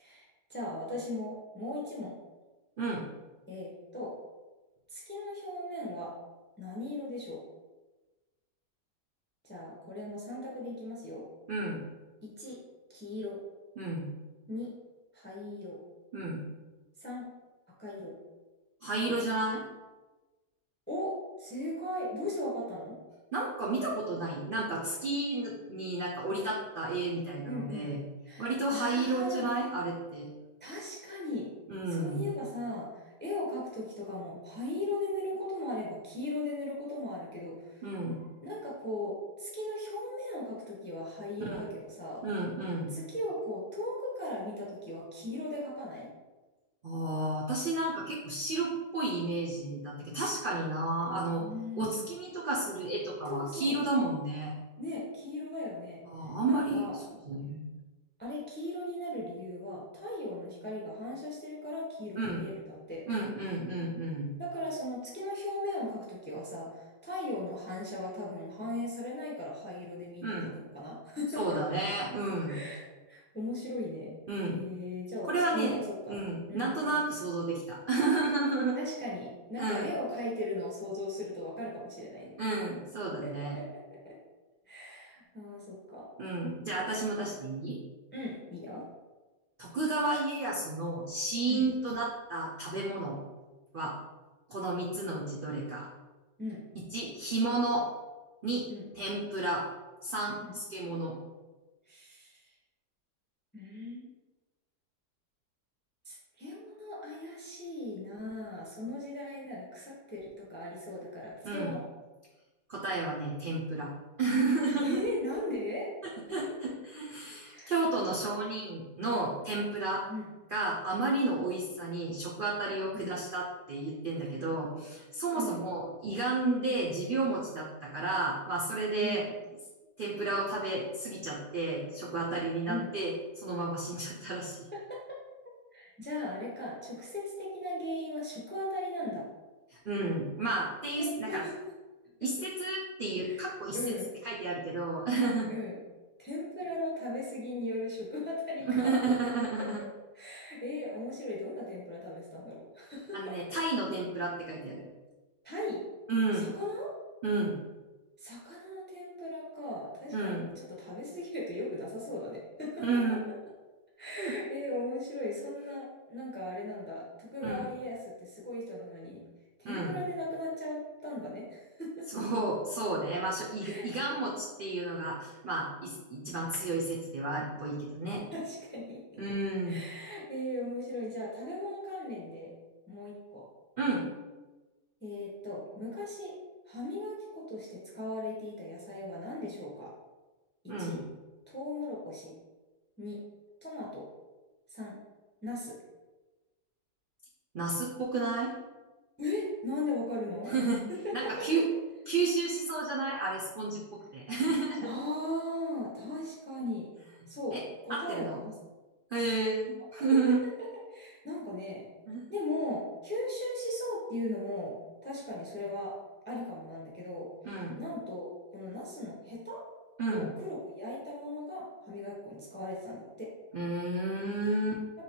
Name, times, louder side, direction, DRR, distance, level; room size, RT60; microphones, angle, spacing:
voice 1, 0.0-2.2 3.5-4.2 4.9-6.1 6.6-7.4 9.4-11.3 12.2-12.6 12.9-13.4 14.5-14.8 15.1-15.8 17.0-17.3 17.7-18.2 20.9-23.0 27.4-28.0 28.3-29.5 30.6-31.5 31.9-37.8 38.4-42.2 42.9-46.1 51.4-52.1 53.2-53.8 54.8-56.0 56.5-57.0 58.2-63.1 64.4-71.8 72.5-74.2 74.5-76.2 76.5-76.8 78.7-82.4 83.2-84.2 84.7-86.1 88.1-88.9 91.5-91.7 96.4-96.6 98.7-98.9 100.4-100.6 101.9-102.4 103.5-104.1 106.0-111.8 114.8-115.9 116.3-116.6 117.4-117.7 120.1-120.2 122.9-123.2 125.3-125.6 129.0-129.3 132.7-132.9 134.7-135.0 135.7-139.2 141.0-141.6 143.2-143.4 143.7-144.1 145.5-145.8 146.2-148.9 149.6-149.7 150.1-153.5 155.4-155.8 156.3-156.9 158.2-162.9 164.0-169.2 169.6-172.2 173.6-173.9 178.3-179.0 179.7-182.5 182.9-183.5 185.0-186.4 186.7-189.9 190.6-191.0 191.5-192.3 193.0-193.2 193.6-194.1 194.7-195.0 195.4-195.8 199.2-200.5 200.9-201.6 204.8-206.9 207.3-208.6 210.1-211.8 212.3-214.8 215.0-216.0 216.2-219.6 220.1-223.3, left 1 dB, 15° left, -4 dB, 0.4 m, -38 dB
voice 2, 11.5-11.8 13.8-14.1 16.1-16.5 18.8-19.6 23.3-28.0 28.4-30.3 31.7-32.3 37.8-38.3 41.4-41.7 42.2-42.9 46.8-51.5 51.8-54.5 56.1-57.7 62.2-62.4 63.1-64.3 70.2-70.5 71.4-72.6 74.3-74.6 75.3-75.8 76.1-78.8 79.6-79.9 82.4-83.6 86.2-87.8 89.6-93.2 93.7-93.9 94.5-95.9 96.9-97.9 98.4-98.7 99.0-99.7 100.0-101.1 111.4-111.7 112.7-113.9 114.2-115.0 116.3-120.0 120.5-129.2 130.0-134.6 139.7-141.4 142.2-143.8 144.2-145.5 148.6-149.8 153.1-154.9 156.1-156.4 157.2-157.5 160.1-160.5 162.8-163.2 164.2-164.3 167.4-167.6 169.6-169.9 172.1-178.2 179.2-179.8 183.8-184.1 190.7-191.1 197.5-198.5 200.5-200.8 201.1-201.7 202.1-204.9 207.5-207.6 207.9-208.4 209.1-210.4 212.1-212.2 217.5-217.8 220.0-220.3 223.5-224.8, right 2 dB, 75° right, -4 dB, 0.4 m, -32 dB
3.2 x 2.9 x 4.3 m, 1.2 s
omnidirectional pair, 1.7 m